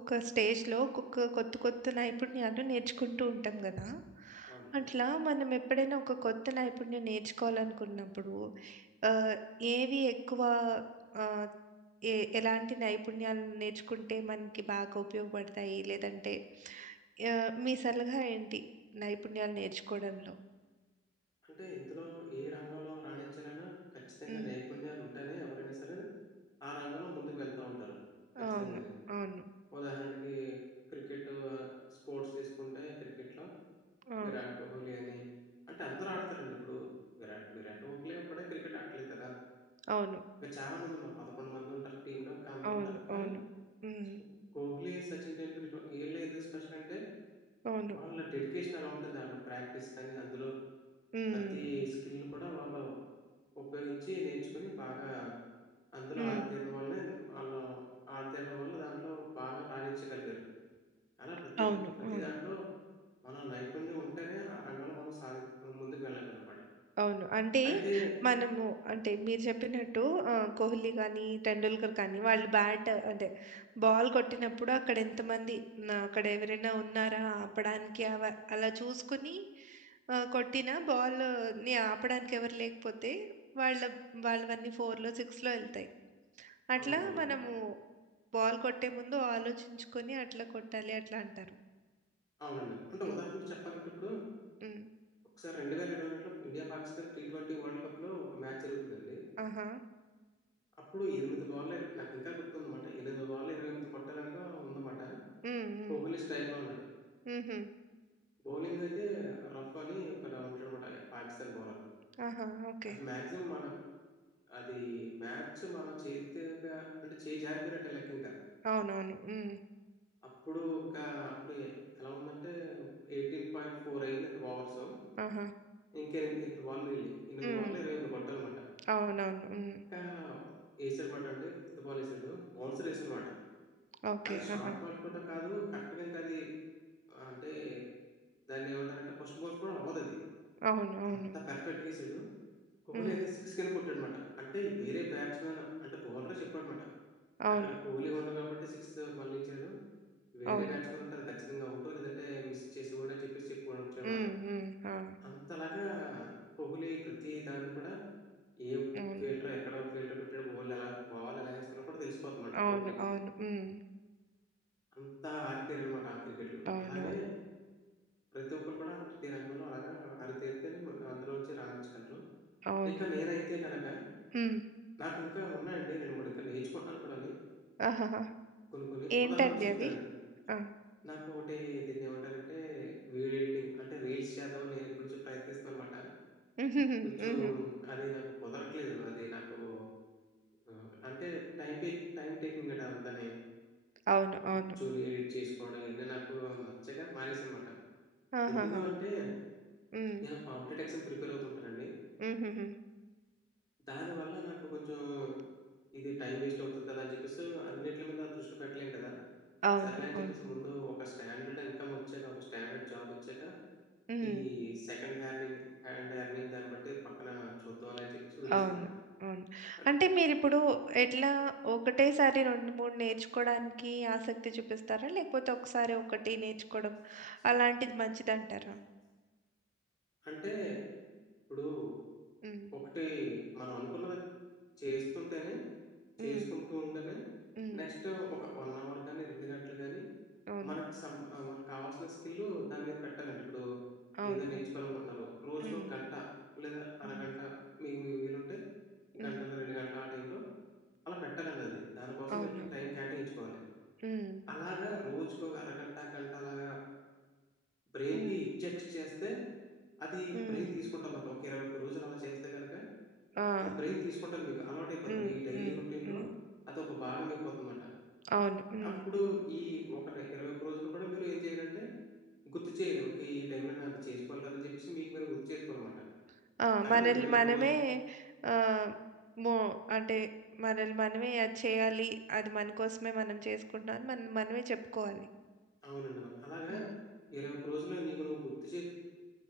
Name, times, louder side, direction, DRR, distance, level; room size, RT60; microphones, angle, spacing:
voice 1, 0.0-10.8 11.1-11.5 12.0-18.6 18.9-20.3 24.3-24.6 28.4-28.8 29.1-29.4 34.1-34.4 39.9-40.2 42.6-43.4 43.8-44.2 47.6-48.0 51.1-51.8 56.2-56.6 61.6-62.3 67.0-85.9 86.4-87.8 88.3-91.5 93.0-93.2 94.6-94.9 99.4-99.8 105.4-106.0 107.3-107.7 112.2-113.0 118.6-119.6 125.2-125.5 127.4-127.9 128.9-129.8 134.0-134.8 140.6-141.4 142.9-143.2 147.4-147.7 150.5-150.8 154.0-155.2 159.0-159.2 162.5-163.8 166.7-167.3 172.6-173.0 174.3-174.6 177.8-178.3 179.1-179.9 180.5-180.7 186.6-187.6 194.1-194.8 198.3-198.9 199.9-200.3 202.2-202.7 209.6-210.4 214.1-214.5 218.5-218.9 219.2-228.8 232.4-232.7 236.2-236.5 237.6-237.9 240.5-240.8 244.2-244.6 245.6-245.9 247.0-247.4 249.2-249.5 252.3-252.8 254.0-254.4 258.1-258.4 260.3-260.8 263.3-263.8 265.1-266.3 268.2-269.1 276.6-278.9 279.4-280.3 280.6-285.3 286.7-286.9, right 4 dB, 40° right, 13 dB, 0.5 m, -34 dB
voice 2, 4.5-4.9 21.6-23.7 24.2-26.0 26.6-27.9 28.5-28.9 29.7-30.6 30.9-31.7 32.1-33.5 34.2-35.2 35.7-36.9 37.2-39.3 40.5-43.3 44.5-47.0 47.9-50.6 51.5-52.9 53.6-55.3 55.9-60.4 61.2-61.7 62.1-62.7 63.2-66.6 67.6-68.1 86.7-87.2 92.4-94.2 95.4-99.2 100.9-105.2 105.9-106.8 108.4-111.8 112.9-113.7 114.5-118.3 120.2-124.9 125.9-128.6 129.9-130.4 130.8-133.3 134.3-136.5 137.1-137.8 138.5-140.2 141.1-141.2 141.5-142.2 142.9-146.8 147.6-149.8 150.3-154.2 155.2-156.3 156.6-158.0 158.6-158.9 159.2-162.9 165.0-167.3 168.3-172.2 172.8-174.1 175.0-177.3 178.7-179.5 179.8-180.0 181.0-186.1 187.0-189.9 190.7-193.3 194.8-197.7 198.5-199.3 200.2-201.9 203.9-205.4 205.9-209.2 209.8-213.5 214.2-218.1 218.4-218.8 219.8-219.9 230.2-230.8 231.5-232.0 232.7-234.2 234.8-235.6 236.2-237.2 237.7-240.0 240.6-243.8 244.2-246.2 246.6-248.6 249.1-250.4 251.1-253.6 254.5-256.8 257.9-259.4 260.0-262.8 263.6-266.2 266.8-267.9 268.8-271.9 272.5-275.9 276.8-277.7 285.8-286.9 287.3-288.8, equal, 20° left, -4 dB, 1.9 m, -42 dB
9.1 x 4.7 x 7.6 m, 1.3 s
head